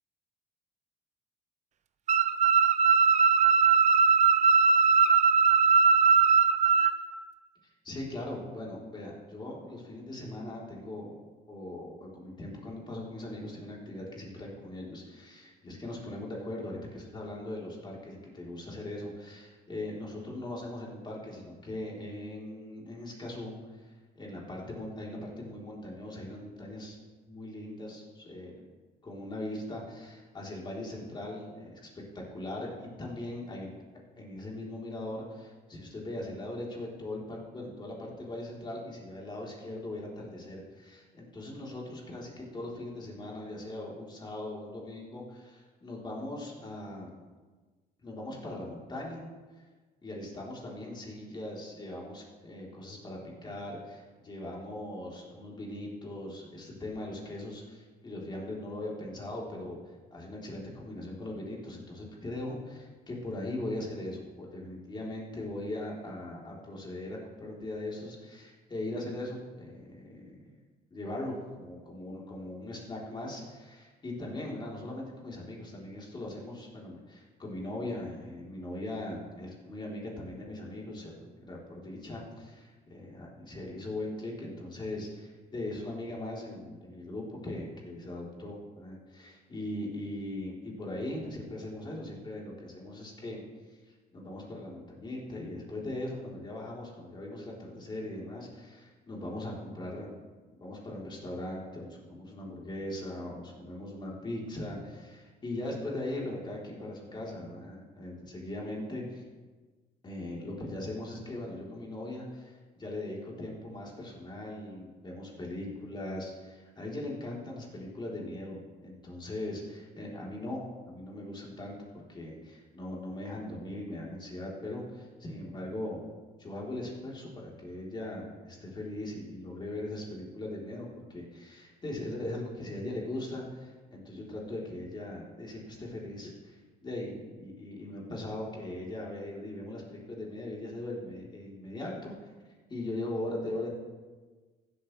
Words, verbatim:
Sí, claro. Bueno, vea, yo los fines de semana tengo, o, o con mi tiempo cuando paso con mis amigos, tengo una actividad que siempre hago con ellos. Y es que nos ponemos de acuerdo, ahorita que estás hablando de los parques y que te gusta hacer eso, eh, nosotros no lo hacemos en un parque, sino que en, en Escazú, en la parte, mon- hay una parte muy montañosa, hay unas montañas muy lindas, eh, con una vista hacia el Valle Central, eh, espectacular. Y también hay en ese mismo mirador, si usted ve hacia el lado derecho, ve todo el parque, bueno, toda la parte del Valle Central, y si ve al lado izquierdo, ve el atardecer. Entonces nosotros casi que todos los fines de semana, ya sea un sábado o un domingo, nos vamos a, nos vamos para la montaña y alistamos también sillas, llevamos eh, cosas para picar, llevamos unos vinitos. Este tema de los quesos y los fiambres no lo había pensado, pero hace una excelente combinación con los vinitos. Entonces creo que por ahí voy a hacer eso. Por- definitivamente voy a, a- a proceder a comprar un día de estos e ir a hacer eso, eh, llevarlo como, como, un, como un snack más. Y también, ¿verdad? No solamente con mis amigos, también esto lo hacemos, bueno, con mi novia. Eh, mi novia es muy amiga también de mis amigos, eh, gra- por dicha, eh, ah, y se hizo buen clic. Entonces, de, es una amiga más en, en el grupo que, que se adoptó, ¿verdad? Y, y, y por ahí siempre hacemos eso, siempre lo que hacemos es que nos vamos para la montañita, y después de eso, cuando ya bajamos, cuando ya vimos el atardecer y demás, nos vamos a comprar, vamos para un restaurante, nos comemos una hamburguesa o nos comemos una pizza, y ya después de ahí, bueno, cada quien para su casa, ¿verdad? Eh, seguidamente, eh, lo que ya hacemos es que, bueno, yo con mi novia ya le dedico tiempo más personal, vemos películas. A ella le encantan las películas de miedo, entonces, eh, a mí no, a mí no me gustan tanto porque no, no me dejan dormir y me dan ansiedad, pero sin embargo, yo hago el esfuerzo para que ella esté feliz y, y logre ver esas películas de miedo, porque es, es- es algo que si a ella le gusta, entonces yo trato de que ella, de, siempre esté feliz. De ahí, y, y- y me ha pasado que ella ve y vemos las películas de miedo y ella se duerme de inmediato, y yo llevo horas de horas.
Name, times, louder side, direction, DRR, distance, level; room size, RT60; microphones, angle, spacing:
sound 1, 2.1-6.9, right 5 dB, 45° right, 0.6 m, -21 dB
voice 1, 7.8-11.2 11.5-23.6 24.2-27.0 27.3-28.5 29.0-33.7 34.2-47.2 48.0-49.3 50.0-70.4 70.9-81.1 81.4-93.4 93.7-93.8 94.1-100.1 100.5-109.2 110.0-126.0 126.4-142.3 142.7-143.7, left 1 dB, 25° left, -3 dB, 3.7 m, -40 dB
15.0 x 12.0 x 3.3 m, 1.3 s
cardioid pair, 110°, 17 cm